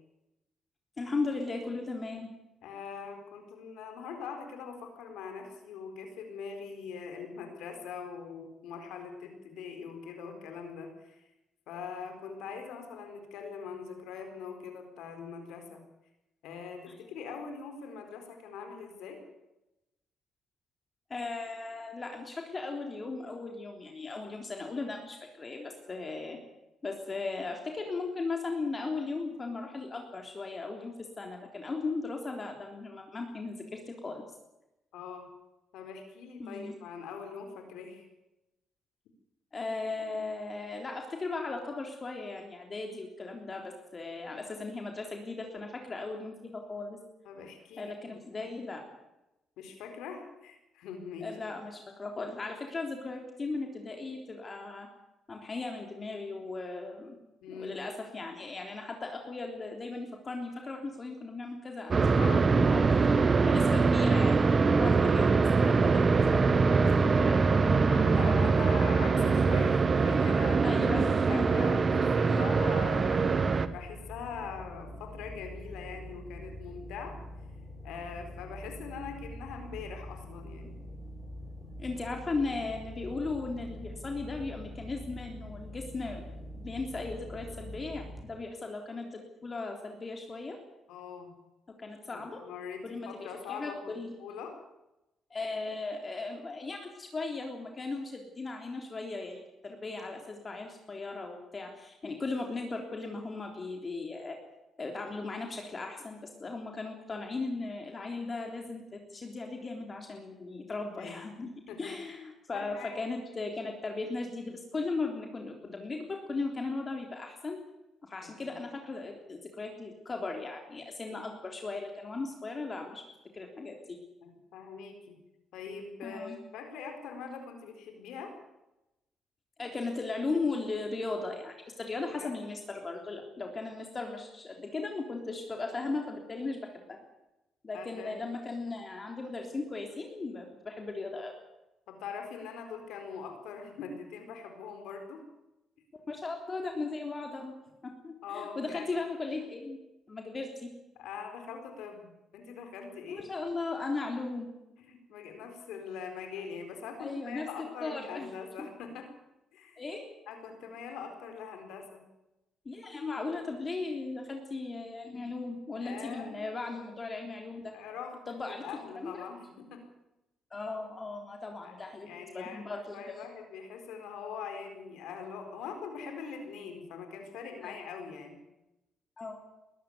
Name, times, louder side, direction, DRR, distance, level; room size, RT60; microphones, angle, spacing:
voice 1, 1.0-2.3 16.9-17.0 21.1-26.4 26.8-34.2 36.4-36.7 39.5-47.0 47.8-48.8 51.2-54.9 55.3-57.2 57.5-62.3 62.6-63.1 63.4-67.4 70.6-71.6 72.3-72.4 81.8-86.3 86.6-90.6 91.8-92.4 92.8-94.1 95.3-104.4 104.8-111.5 111.8-117.6 118.0-123.0 123.3-123.7 126.0-126.4 129.6-136.7 137.6-141.3 146.1-147.6 147.8-149.8 150.1-150.7 153.1-154.5 157.0-158.3 158.6-158.7 159.8-160.0 162.7-167.7 168.3-169.3 170.5-173.2 177.6-177.7 179.2-179.4, left 3 dB, 35° left, 3 dB, 3.6 m, -37 dB
voice 2, 2.6-11.2 11.7-15.8 16.4-19.2 34.9-35.3 35.7-38.1 47.3-47.9 49.6-51.4 57.4-57.8 62.2-62.5 67.9-70.6 71.3-77.1 77.8-80.8 90.9-91.4 92.1-93.9 94.2-94.5 111.0-111.2 111.7-111.9 112.5-113.0 118.2-118.5 124.2-125.2 125.5-128.3 132.1-132.3 137.7-138.2 141.9-145.2 148.2-148.9 151.0-153.3 154.8-159.1 159.5-159.8 160.3-162.0 165.8-166.4 167.7-169.9 171.6-171.7 172.0-178.4, left 6 dB, 90° left, 5 dB, 4.3 m, -42 dB
sound 1, 61.9-73.7, right 4 dB, 35° right, 1.4 m, -24 dB
sound 2, 72.6-88.2, equal, ahead, 6.0 m, -44 dB
20.5 x 14.0 x 9.7 m, 0.93 s
cardioid pair, 90°, 0 cm